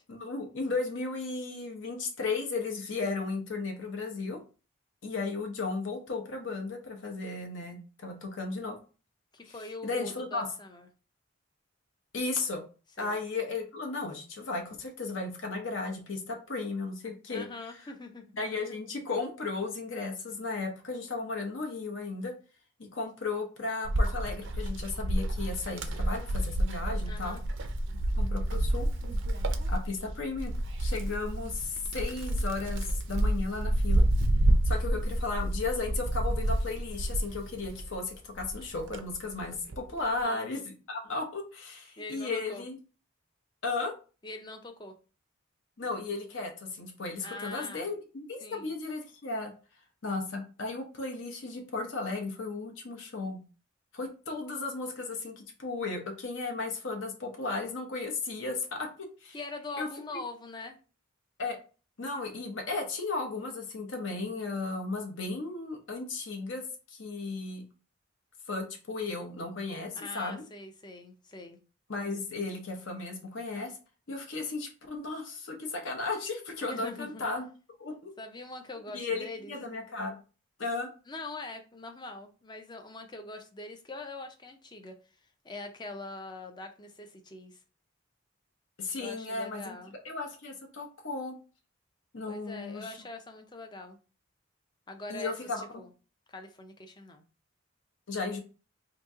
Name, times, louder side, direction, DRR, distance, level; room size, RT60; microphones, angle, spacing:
voice 1, 0.1-4.4 5.0-8.8 9.5-9.6 9.8-10.5 12.1-12.6 13.0-17.5 18.4-22.3 22.9-27.4 28.2-28.9 29.7-34.0 34.6-42.8 43.6-43.9 45.8-49.5 50.0-53.4 53.9-58.9 59.2-59.4 59.8-59.9 61.4-61.6 62.0-66.6 66.9-67.6 68.5-70.4 71.9-73.8 74.1-77.4 77.8-78.1 78.9-80.2 80.6-80.9 88.8-89.8 90.0-91.3 92.1-92.9 95.1-95.6 98.1-98.4, left 3 dB, 65° left, 3 dB, 0.8 m, -35 dB
voice 2, 9.3-10.9 13.0-13.2 17.3-18.3 27.0-27.4 40.0-40.5 42.0-42.7 44.2-44.9 47.2-47.9 48.4-48.7 59.3-60.8 69.9-71.6 76.7-77.2 78.2-79.5 81.1-85.0 85.4-87.6 89.0-90.0 92.3-94.0 94.9-95.9 96.3-97.2, left 2 dB, 20° left, 5 dB, 0.4 m, -43 dB
Wind, 23.8-38.0 38.4-39.9, right 1 dB, 60° right, 0.5 m, -29 dB
2.9 x 2.7 x 3.5 m, 0.35 s
head